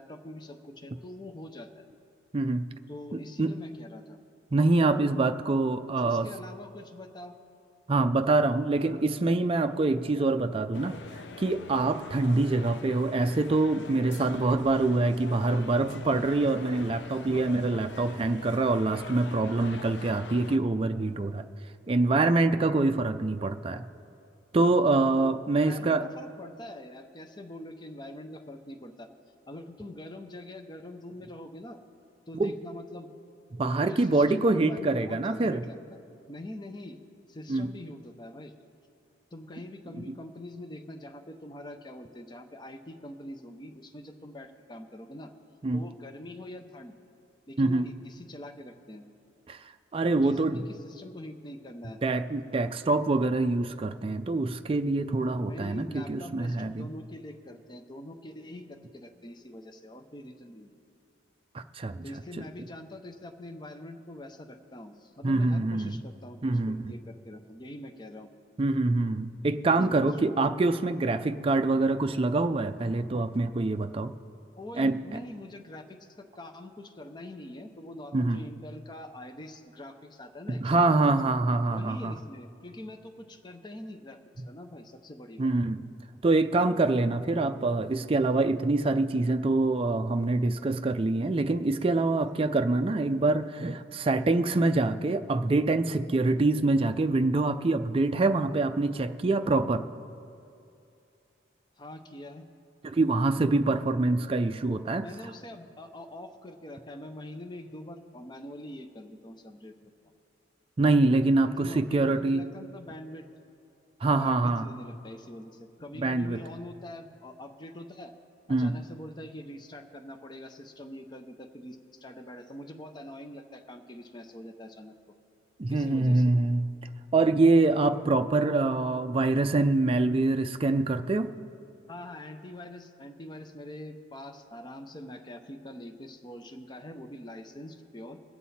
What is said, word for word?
Laptop में भी सब कुछ है, तो वो हो जाता है। हुँ, तो हुँ। इसीलिए मैं कह रहा था। नहीं, आप इस बात को कुछ अ, इसके अलावा कुछ बताओ। हाँ, बता रहा हूँ, लेकिन इसमें ही मैं आपको एक चीज़ और बता दूँ ना, कि आप ठंडी जगह पे हो। ऐसे तो मेरे साथ बहुत बार हुआ है कि बाहर बर्फ़ पड़ रही है और मैंने लैपटॉप लिया है, मेरा लैपटॉप हैंग कर रहा है और लास्ट में प्रॉब्लम निकल के आती है कि ओवर हीट हो रहा है। एनवायरनमेंट का कोई फ़र्क नहीं पड़ता है। तो अ, मैं इसका। एनवायरनमेंट का फर्क पड़ता है यार, कैसे बोल रहे हो कि एनवायरनमेंट का फर्क नहीं पड़ता। अगर तुम गर्म जगह गर्म रूम में रहोगे ना, तो वो देखना मतलब बाहर पूरे की बॉडी सिस्टम को को हीट करेगा बहुत ना ज्यादा फिर। हीट लगता है। नहीं नहीं, सिस्टम भी हम्म। हीट होता है भाई। तुम कहीं भी कंपनीज में देखना, जहाँ पे तुम्हारा क्या बोलते हैं, जहाँ पे आईटी कंपनीज होगी, उसमें जब तुम बैठ के काम करोगे ना, तो वो हम्म। गर्मी हो या ठंड, लेकिन वो हम्म। एसी चला के रखते हैं। अरे वो तो रीजन है कि सिस्टम को हीट नहीं करना है। डेक डेस्कटॉप वगैरह यूज़ करते हैं तो उसके लिए थोड़ा होता है वही ना, क्योंकि लैपटॉप उसमें है डेस्कटॉप भी। दोनों के लिए करते हैं, दोनों के लिए ही करके रखते हैं, इसी वजह से, और कोई रीजन नहीं है। अच्छा तो अच्छा इसलिए अच्छा। मैं भी जानता हूँ, तो इसलिए अपने एनवायरनमेंट को वैसा रखता हूँ। मतलब हम्म मैं हर हम्म कोशिश करता हूँ कि हम्म उसको हम्म ये करके रखूँ, यही मैं कह रहा हूँ। हम्म हम्म हम्म। एक काम करो समझ कि रहे हो। आपके उसमें ग्राफिक कार्ड वगैरह कुछ लगा हुआ है, पहले तो आप मेरे को ये बताओ। ओए एंड। नहीं, मुझे ग्राफिक्स का काम कुछ करना ही नहीं है, तो वो नॉर्मल जो हम्म। इंटेल का आइरिस ग्राफिक्स आता है ना, हाँ एक्सटी हाँ हाँ हाँ हाँ हाँ वही है हाँ। इसमें, क्योंकि मैं तो कुछ करता ही नहीं ग्राफिक्स का ना भाई, सबसे बड़ी बात। हम्म। तो एक काम कर लेना फिर आप, अ, इसके अलावा इतनी सारी चीज़ें तो अ, हमने डिस्कस कर ली हैं, लेकिन इसके अलावा आप क्या करना ना, एक बार सेटिंग्स में जाके अपडेट एंड सिक्योरिटीज़ में जाके, विंडो आपकी अपडेट है वहाँ पे, आपने चेक किया प्रॉपर? हाँ किया है। क्योंकि वहाँ से भी परफॉर्मेंस का इशू होता मैंने है। उसे ऑफ करके रखा है, मैं महीने में एक दो बार मैनुअली ये कर देता हूँ, अपडेट करता हूँ। नहीं, लेकिन आपको क्योंकि वो ऑफ करने सिक्योरिटी। लगता है ना, बैंडविड्थ हाँ हाँ बैंडविड्थ लेने हाँ। लगता है, इसी वजह से कभी कभी वो बैंडविथ। ऑन होता है, अपडेट होता है, अचानक से हम्म। बोलता है कि रिस्टार्ट करना पड़ेगा, सिस्टम ये कर देता है, फिर रिस्टार्ट है, बैठ मुझे बहुत अनोइंग लगता है, काम के बीच में ऐसे हो जाता है अचानक, तो हम्म इसी वजह हम्म, से। हम्म। और ये आप proper virus and malware scan करते हो? हाँ हाँ, एंटीवायरस एंटीवायरस मेरे पास आराम से मैकेफी का लेटेस्ट वर्जन का है, वो भी लाइसेंस्ड प्योर।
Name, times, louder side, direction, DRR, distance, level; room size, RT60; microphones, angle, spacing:
voice 1, 0.0-1.8 2.9-4.2 4.9-5.1 6.0-7.4 22.1-22.3 25.5-29.1 29.5-31.8 32.3-33.1 33.6-35.8 36.3-37.0 37.3-38.5 39.3-45.3 45.7-47.0 47.5-49.0 50.2-52.0 55.4-60.7 62.0-68.3 69.9-70.4 74.6-81.0 81.7-84.2 84.5-85.5 101.8-102.4 105.0-109.7 111.6-113.2 114.1-118.1 118.5-125.2 125.7-126.3 131.9-138.2, left 1 dB, 25° left, 6 dB, 0.7 m, -44 dB
voice 2, 2.3-2.7 3.1-3.5 4.5-6.3 7.9-11.0 11.4-21.5 21.9-23.8 24.5-26.0 32.4-32.5 33.6-35.6 37.5-37.7 45.6-45.8 47.6-47.8 49.5-49.6 49.9-50.6 52.0-56.9 61.5-62.0 65.2-66.0 66.4-66.8 68.6-74.1 74.8-75.0 78.1-78.4 80.6-82.1 85.4-85.8 86.2-99.9 102.8-105.1 110.8-112.4 114.0-114.7 116.0-116.4 118.5-118.8 125.6-126.7 127.1-131.3, right 2 dB, 30° right, 8 dB, 0.4 m, -25 dB
sound 1, 10.7-20.6, left 4 dB, 65° left, 0.5 m, -44 dB
22.5 x 7.6 x 4.2 m, 2.7 s
head